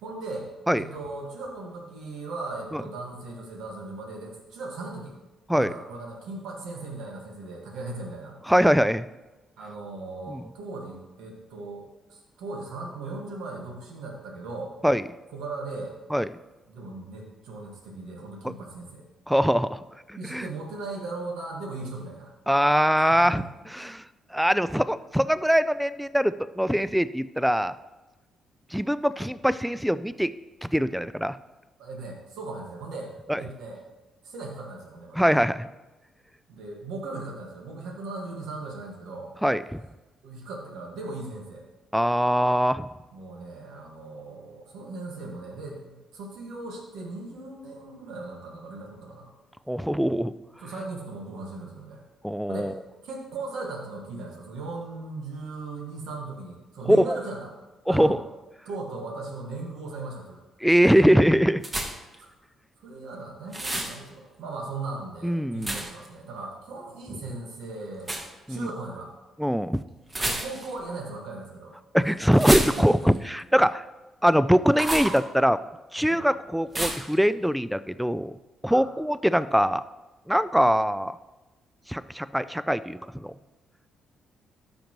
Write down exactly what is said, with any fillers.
ほんで、はい。えっと、中学の時は、えっと、は男性、女性、男性の順番で、で、中学さんねんの時はい。は、これがなんか、金八先生みたいな先生で、武田鉄矢みたいな、はいはいはい。あのーうん。当時、えっと、当時さん、もうよんじゅうまえで独身だったけど、はい。小柄で、はい。でも熱情熱的で、ほんと金八先生。はは決してモテないだろうな、でもいい人みたいな。あーあー、でもその、そのぐらいの年齢になるとの先生って言ったら、自分も金八先生を見てきてるんじゃないかな。えっとね、そうかもしれないですね。ほんで、はい。えっとね、背が低かったんですよね、はいはいはい。で、僕より低かったんですよ。僕ひゃくななじゅうに、さんぐらいしかないんですけど、はい。低かったから、でもいい先生。あもうね、あのその先生もね、で、卒業してにじゅうねんぐらいなんか、なんか連絡取ったかな。あ。おお。ちょ最近ちょっとお友達いるんですけどね。おお。で、結婚されたっていうのを聞いたんですよ。そのよんじゅうに、さんの時に。そう、ほう。年賀状じゃなおあの、お。とうとう私の年貢をされましたという。ええそれがな、大変なんですよ。まあまあ、そんなんで、いい気うん。がしますね。だから、基本いい先生、中学うん。までは、うん。あの、高校は嫌なやつばっかりなんですけど、そうですこう。なんか、あの、僕のイメージだったら、中学、高校ってフレンドリーだけど、高は校ってなんか、なんか、社社会、社会というか、その、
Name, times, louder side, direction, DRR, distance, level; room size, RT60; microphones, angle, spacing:
voice 1, 0.0-5.2 5.5-8.4 9.6-14.7 15.3-15.9 16.7-19.0 20.2-22.3 23.0-23.5 31.8-33.1 33.4-33.8 34.2-35.3 36.5-39.3 40.2-41.6 43.1-49.3 50.6-52.0 52.5-52.7 53.0-57.5 57.9-58.2 58.6-60.4 62.2-62.3 62.8-68.1 68.5-69.1 70.2-72.1 72.5-72.9 76.0-76.2 78.7-78.8, right 3 dB, 85° right, -1 dB, 1.7 m, -38 dB
voice 2, 8.5-9.1 10.3-10.4 14.8-15.0 16.1-16.3 19.3-19.8 20.1-20.5 22.5-23.4 23.7-24.0 24.3-27.7 28.7-30.3 30.7-31.4 33.3-33.4 35.1-35.7 39.4-39.8 41.9-42.9 49.7-50.3 52.2-52.7 56.9-57.0 57.9-58.2 60.6-61.6 65.2-65.8 68.5-68.7 69.4-69.8 71.9-73.8 74.2-75.6 75.9-78.3 78.6-79.8 80.3-81.2 81.9-83.3, equal, ahead, 15 dB, 0.3 m, -22 dB
sound 1, 61.6-62.2 63.5-64.0 65.6-66.1 68.0-68.3 70.1-70.8 72.3-73.2 74.7-75.2 76.7-77.1, right 1 dB, 25° right, 1.3 m, -29 dB
13.0 x 5.2 x 3.1 m, 1.1 s
cardioid pair, 90°, 0 cm